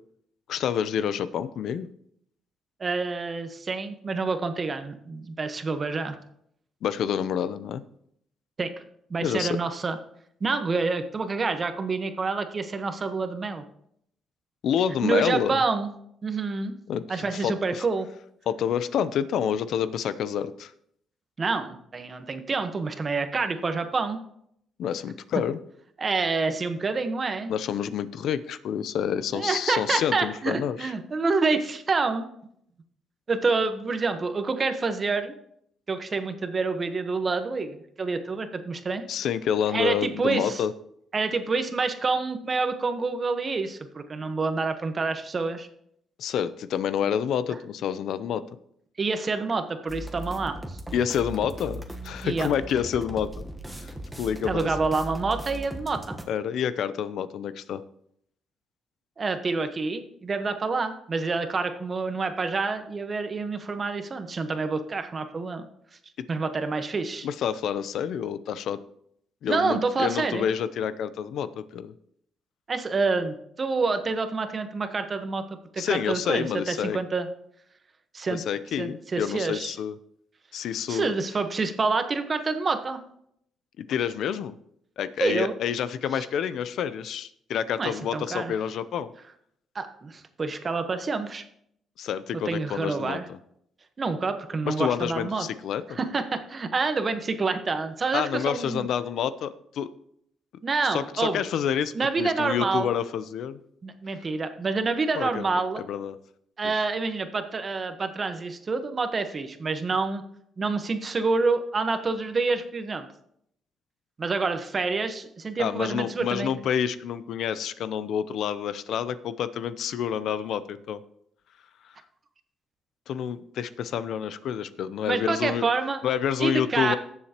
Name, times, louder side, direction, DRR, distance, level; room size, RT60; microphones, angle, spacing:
voice 1, 0.5-1.9 6.8-7.8 9.2-9.6 14.6-15.6 16.9-17.8 18.5-20.7 24.8-25.6 27.5-30.9 39.1-40.7 46.2-48.6 50.9-53.9 54.2-54.7 56.3-57.8 67.2-68.8 69.4-71.9 75.8-77.0 78.3-80.0 80.5-81.1 83.8-84.5 85.0-89.1 92.0-93.4 94.6-96.0 98.1-99.9 100.8-103.6 105.1-106.2 106.6-106.8 115.6-121.0 123.1-125.7 126.0-127.0, left 8 dB, 75° left, 14 dB, 0.6 m, -28 dB
voice 2, 2.8-6.2 8.6-8.7 9.1-10.0 10.4-13.6 15.0-15.9 16.2-16.7 17.1-18.1 21.4-24.2 26.0-27.5 29.3-32.3 33.3-35.3 35.9-39.0 39.7-40.6 41.1-45.7 49.0-50.8 52.2-52.5 54.5-56.2 59.2-65.7 66.3-67.3 69.5-70.5 72.7-75.4 75.7-77.3 78.1-78.4 78.8-79.7 80.9-83.0 85.2-85.5 87.8-88.5 89.7-91.4 92.4-93.2 94.0-95.5 95.9-98.9 100.6-101.4 101.9-102.9 103.8-105.8 106.6-110.2 110.6-113.1 114.2-116.6 125.0-126.0 126.4-127.0, right 4 dB, 35° right, 8 dB, 1.1 m, -27 dB
sound 1, 49.9-56.2, right 1 dB, 5° right, 1.2 m, -38 dB
18.0 x 7.3 x 3.0 m, 0.71 s
cardioid pair, 90°, 0 cm